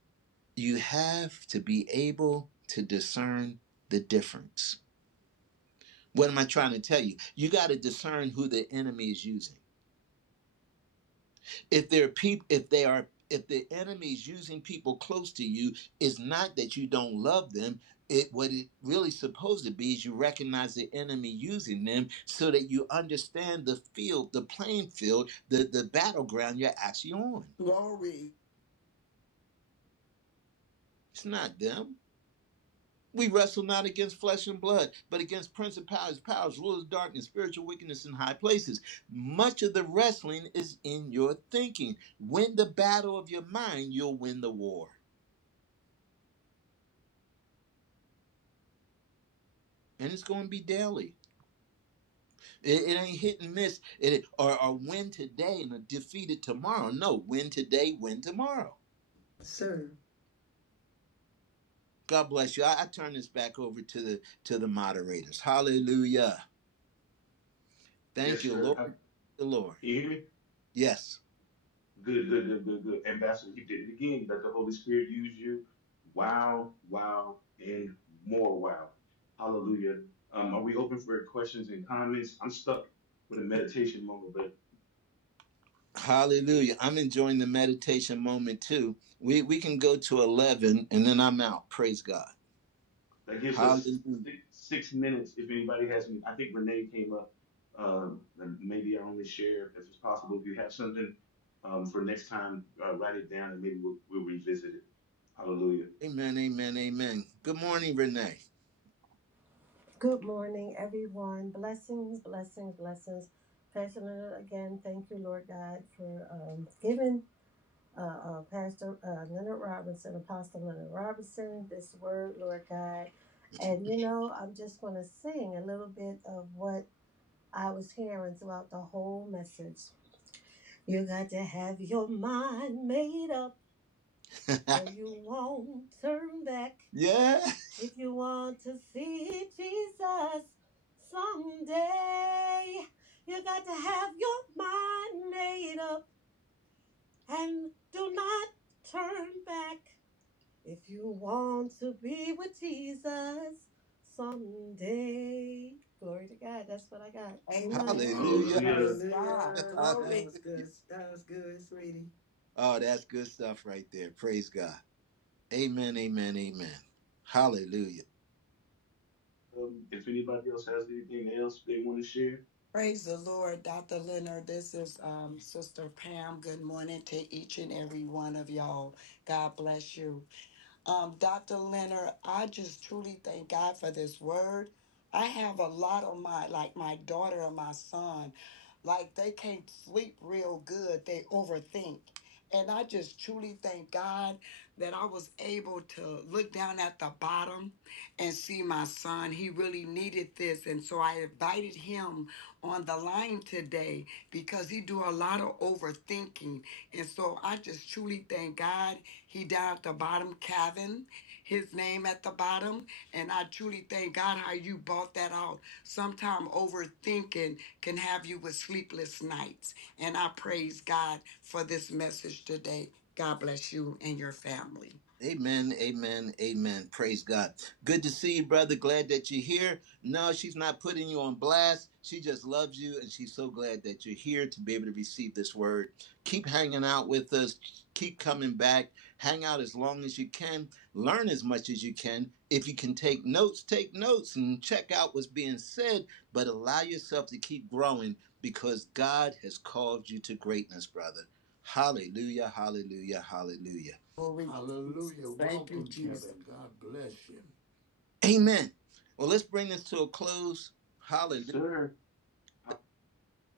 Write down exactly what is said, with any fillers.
you have to be able to discern the difference. What am I trying to tell you? You got to discern who the enemy is using. If there are people, if they are, if the enemy is using people close to you, it's not that you don't love them. It what it really supposed to be is you recognize the enemy using them so that you understand the field, the playing field, the, the battleground you're actually on. Glory. It's not them. We wrestle not against flesh and blood, but against principalities, powers, rulers of darkness, spiritual wickedness in high places. Much of the wrestling is in your thinking. Win the battle of your mind, you'll win the war. And it's going to be daily. It, it ain't hit and miss. It, or, or win today and defeat it tomorrow. No, win today, win tomorrow. Sir. God bless you. I, I turn this back over to the to the moderators. Hallelujah. Thank yes, you, sir. Lord. I, the Lord. You hear me? Yes. Good, good, good, good, good. Ambassador, you did it again. Let the Holy Spirit use you. Wow, wow, and more wow. Hallelujah. Um, are we open for questions and comments? I'm stuck with a meditation moment, but hallelujah. I'm enjoying the meditation moment too. We we can go to eleven and then I'm out. Praise God. That gives hallelujah. us six, six minutes. If anybody has any, I think Renee came up. Um, maybe I only share if it's possible. If you have something um, for next time, uh, write it down and maybe we'll, we'll revisit it. Hallelujah. Amen, amen, amen. Good morning, Renee. Good morning, everyone. Blessings, blessings, blessings. Pastor Leonard, again, thank you, Lord God, for um, giving uh, uh, Pastor uh, Leonard Robinson, Apostle Leonard Robinson, this word, Lord God. And, you know, I'm just going to sing a little bit of what I was hearing throughout the whole message. You got to have your mind made up so you won't turn back. Yeah. If you want to see Jesus someday, you got to have your mind made up and do not turn back. If you want to be with Jesus someday. Glory to God. That's what I got. Amen. Hallelujah. Hallelujah. That was good. That was good, sweetie. Oh, that's good stuff right there. Praise God. Amen, amen, amen. Hallelujah. Um, if anybody else has anything else they want to share. Praise the Lord, Doctor Leonard. This is um, Sister Pam. Good morning to each and every one of y'all. God bless you. Um, Doctor Leonard, I just truly thank God for this word. I have a lot of my, like my daughter and my son, like they can't sleep real good. They overthink. And I just truly thank God that I was able to look down at the bottom and see my son. He really needed this. And so I invited him on the line today because he do a lot of overthinking. And so I just truly thank God. He down at the bottom, Kevin, his name at the bottom. And I truly thank God how you brought that out. Sometimes overthinking can have you with sleepless nights. And I praise God for this message today. God bless you and your family. Amen, amen, amen. Praise God. Good to see you, brother. Glad that you're here. No, she's not putting you on blast. She just loves you, and she's so glad that you're here to be able to receive this word. Keep hanging out with us. Keep coming back. Hang out as long as you can. Learn as much as you can. If you can take notes, take notes and check out what's being said, but allow yourself to keep growing because God has called you to greatness, brother. Hallelujah, hallelujah, hallelujah. Hallelujah. Thank Welcome, you, Jesus. Kevin. God bless you. Amen. Well, let's bring this to a close. Hallelujah. Sure.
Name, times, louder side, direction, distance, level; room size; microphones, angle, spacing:
voice 1, 0.6-2.4 2.7-3.6 3.9-4.8 6.1-9.5 11.4-13.0 13.3-17.8 18.1-27.5 31.2-31.9 33.1-44.9 50.0-51.1 52.4-58.7 62.1-64.2 64.5-66.4 68.2-68.7 69.4-69.8 70.7-71.2 85.9-88.9 89.2-92.3 93.5-94.3 106.0-108.4 134.3-134.8 136.9-137.9 157.7-158.6 159.8-160.2 162.6-164.8 165.5-166.8 167.3-168.0 225.2-229.8 230.0-240.7 240.9-248.1 248.4-251.2 251.7-254.0 258.2-258.7 259.2-260.7 261.0-261.4, right 8 dB, 85° right, 0.3 m, -31 dB
voice 2, 27.6-28.3 157.5-158.3 158.6-160.3 172.7-184.7 185.1-192.0 192.3-222.9 223.2-225.0 254.2-254.5 254.9-255.0 255.4-256.2, left 5 dB, 65° left, 0.4 m, -35 dB
voice 3, 59.4-59.9 158.6-162.0, left 2 dB, 50° left, 0.8 m, -39 dB
voice 4, 68.2-68.9 69.8-70.3 72.0-75.6 76.1-78.9 79.4-82.9 83.3-84.5 93.3-93.8 94.2-97.3 97.7-101.1 101.6-104.8 105.4-105.9 158.1-159.0 169.5-172.4 261.5-261.9 262.6-262.7, left 2 dB, 85° left, 0.8 m, -34 dB
voice 5, 110.0-113.2 113.7-117.2 117.9-123.1 123.6-126.8 127.5-129.9 130.4-133.5 134.7-136.7 137.8-140.4 141.1-146.0 147.3-148.5 148.8-149.7 150.6-153.5 154.2-158.0, right 1 dB, 10° right, 0.6 m, -37 dB
voice 6, 254.4-257.5, right 1 dB, 65° right, 0.9 m, -43 dB
2.5 x 2.3 x 2.2 m
head